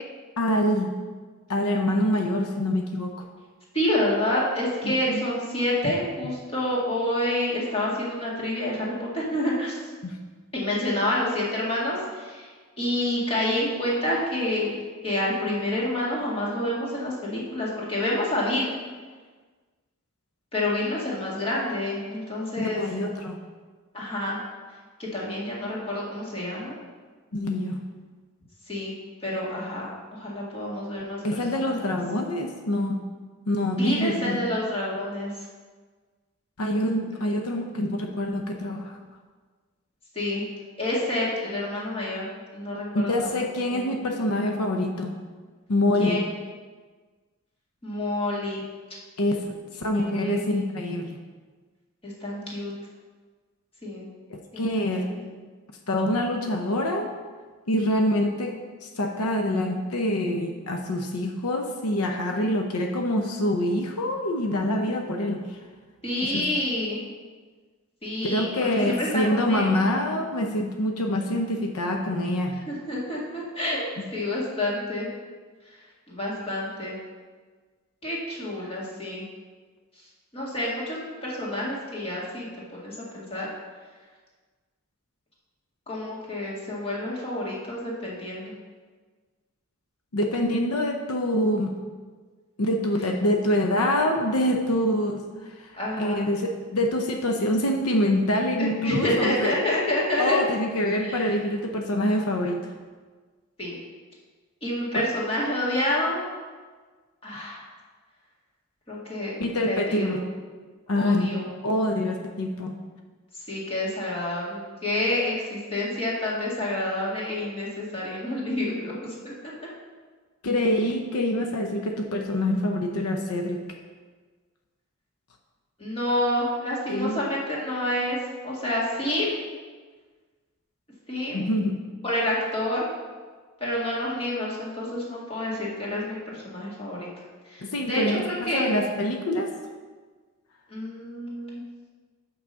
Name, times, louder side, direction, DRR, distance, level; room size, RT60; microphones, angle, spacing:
voice 1, 0.4-1.0 1.5-3.1 4.8-5.3 10.0-10.2 22.6-23.4 27.3-27.8 31.2-33.0 33.5-34.5 36.6-39.0 42.9-45.2 45.7-46.2 49.2-51.2 54.3-55.1 55.9-57.1 57.7-58.5 58.8-65.5 66.2-66.5 68.2-72.6 74.0-74.1 90.1-91.8 92.6-95.2 96.0-99.6 100.2-102.7 104.9-105.1 109.4-110.2 110.9-111.4 111.6-112.8 120.4-123.7 126.9-127.2 131.3-131.8 137.6-139.5, left 1 dB, 90° left, 3 dB, 0.7 m, -25 dB
voice 2, 3.7-9.8 10.5-12.5 12.8-14.7 15.0-18.7 20.5-22.8 23.9-24.4 25.0-26.8 28.7-28.9 29.2-31.8 33.7-35.3 40.2-40.5 40.8-43.3 43.7-44.0 46.0-46.2 47.8-48.6 49.9-50.6 52.0-52.7 53.8-54.1 54.5-54.7 55.0-55.3 66.0-67.0 68.0-69.7 72.7-73.8 74.1-75.1 76.1-77.0 78.0-79.3 80.3-83.5 85.9-88.5 95.7-96.2 98.6-100.4 101.0-101.3 103.6-103.7 104.6-106.2 107.2-107.6 108.9-109.4 109.7-110.2 110.9-111.5 113.5-119.3 125.8-128.2 128.4-129.3 131.1-131.4 132.0-132.9 133.6-137.1 137.5-138.8 140.7-141.6, left 1 dB, 25° left, -5 dB, 1.9 m, -28 dB
6.0 x 4.9 x 6.7 m, 1.4 s
head